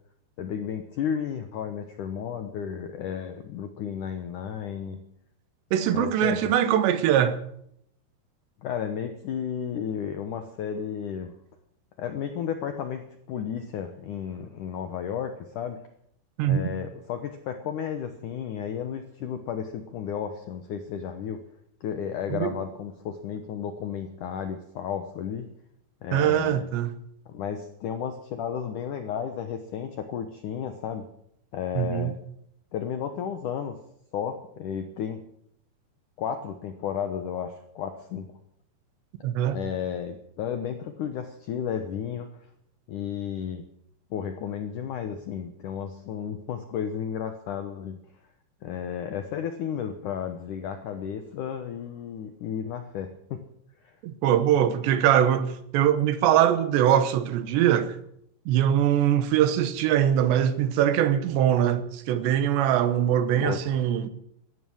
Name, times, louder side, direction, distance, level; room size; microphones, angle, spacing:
voice 1, 0.4-5.0 5.9-6.5 8.6-11.3 12.0-15.8 16.4-21.4 21.8-25.5 26.0-26.7 27.3-31.0 31.5-32.2 32.7-33.8 34.1-35.2 36.2-38.3 39.5-42.3 42.9-43.7 44.1-48.0 48.6-53.4 53.8-54.0 63.4-63.6, left 8 dB, 80° left, 1.8 m, -33 dB
voice 2, 5.7-7.4 16.4-16.6 22.3-22.5 26.1-26.9 31.8-32.1 39.2-39.6 54.0-58.0 58.5-64.1, right 10 dB, 75° right, 3.3 m, -22 dB
16.5 x 13.5 x 6.3 m
omnidirectional pair, 5.2 m